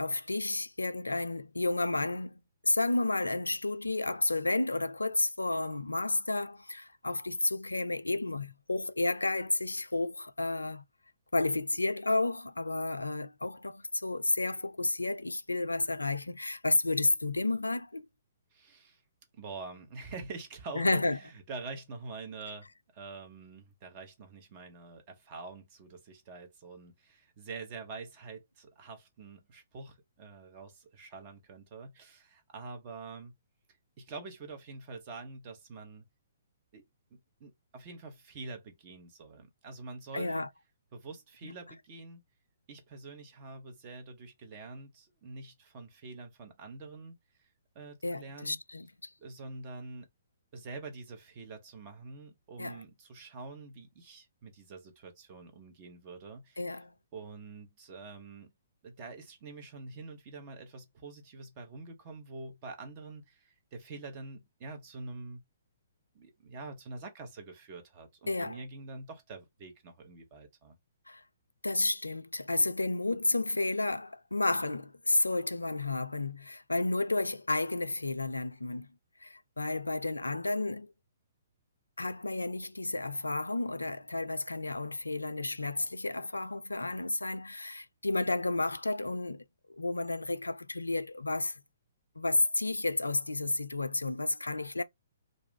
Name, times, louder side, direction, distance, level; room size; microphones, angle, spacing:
voice 1, 0.0-10.8 11.3-18.1 20.8-21.2 40.1-40.5 41.4-41.5 48.0-49.1 52.6-52.8 56.6-56.9 68.3-68.6 71.1-71.2 71.6-78.9 79.2-80.9 82.0-89.4 89.8-91.6 92.2-94.8, left 2 dB, 85° left, 0.3 m, -31 dB
voice 2, 18.5-19.0 19.3-22.7 22.9-33.3 33.7-36.0 36.7-36.8 37.4-40.4 40.9-42.2 42.7-47.5 47.7-48.6 49.2-50.1 50.5-56.6 57.1-58.5 58.8-65.4 66.1-70.7, right 3 dB, 35° right, 1.0 m, -46 dB
2.6 x 2.3 x 3.6 m
figure-of-eight pair, 125°, 0 cm